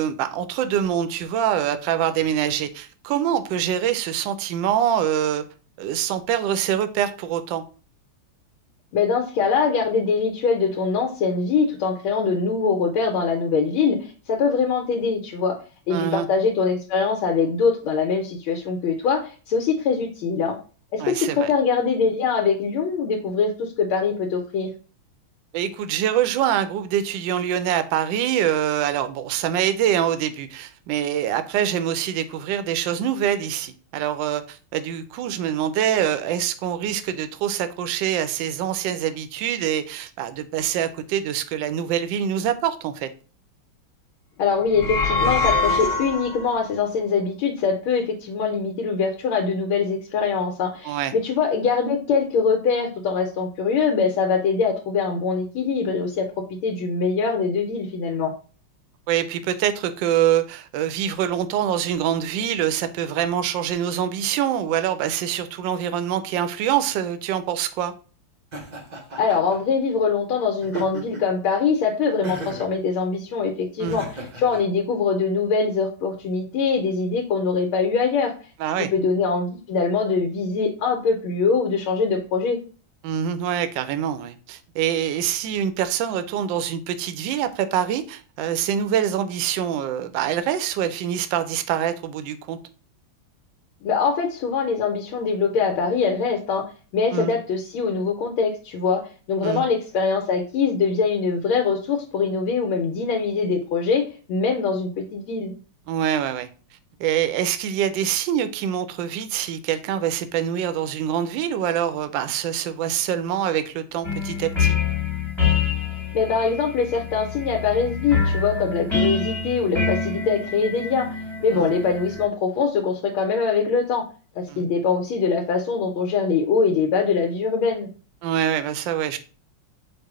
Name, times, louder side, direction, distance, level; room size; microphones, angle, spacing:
voice 1, 0.0-5.4 5.8-7.6 15.9-16.3 21.0-21.5 25.5-43.1 50.8-51.1 59.1-67.9 73.8-74.0 78.6-78.9 83.0-92.6 97.1-97.3 99.4-99.6 105.9-106.5 107.0-114.8 121.5-121.7 124.5-124.7 128.2-129.2, right 10 dB, 75° right, 1.2 m, -25 dB
voice 2, 8.9-15.6 15.9-20.6 20.9-24.7 44.4-56.3 56.6-58.3 69.2-78.3 78.9-82.6 93.8-105.5 116.1-121.1 121.4-124.0 124.3-127.9, left 5 dB, 80° left, 1.5 m, -23 dB
sound 1, 44.6-46.5, left 3 dB, 55° left, 1.5 m, -23 dB
Laughter, 68.5-69.6 70.6-71.3 72.2-72.7 73.8-74.6, right 2 dB, 50° right, 0.5 m, -34 dB
sound 2, 114.0-122.2, left 5 dB, ahead, 0.9 m, -26 dB
4.6 x 2.4 x 4.7 m
omnidirectional pair, 2.3 m